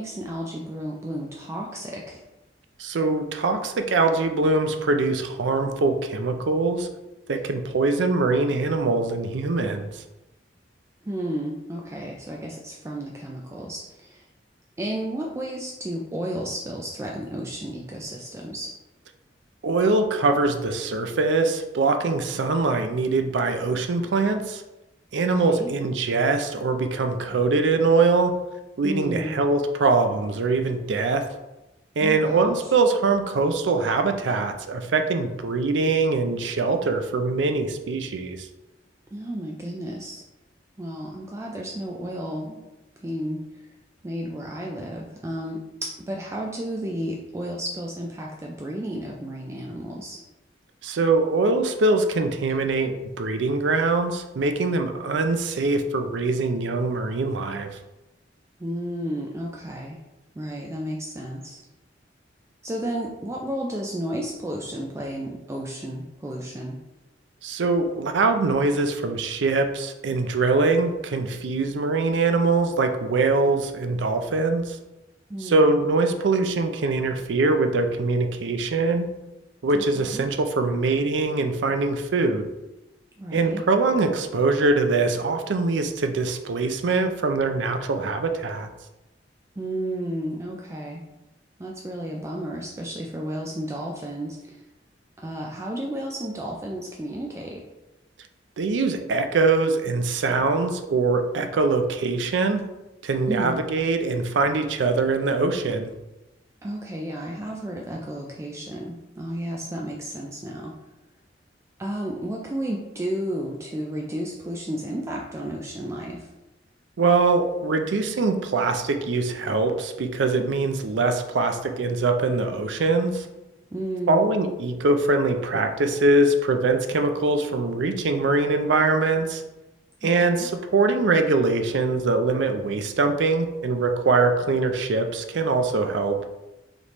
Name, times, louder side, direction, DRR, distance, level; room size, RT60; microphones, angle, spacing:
voice 1, 0.0-2.2 11.0-14.3 14.8-18.8 25.2-25.7 28.8-29.4 32.0-32.7 39.1-40.2 40.8-42.6 43.0-43.6 44.0-50.2 58.6-60.0 60.4-61.6 62.6-66.8 75.3-75.8 79.7-80.2 83.2-83.6 89.6-91.0 91.6-94.6 95.2-97.6 103.3-103.6 106.6-110.7 111.8-116.3 123.7-124.3 130.0-130.5, right 1 dB, 15° right, -1 dB, 0.3 m, -32 dB
voice 2, 2.8-6.9 7.3-10.0 19.6-24.6 25.1-28.3 28.8-31.2 32.0-38.5 50.8-57.7 67.4-74.8 75.4-79.1 79.6-82.5 83.3-88.7 98.6-102.6 103.0-105.9 117.0-123.3 124.1-129.4 130.0-136.2, right 3 dB, 80° right, 7 dB, 0.5 m, -23 dB
4.0 x 3.3 x 3.0 m, 0.99 s
head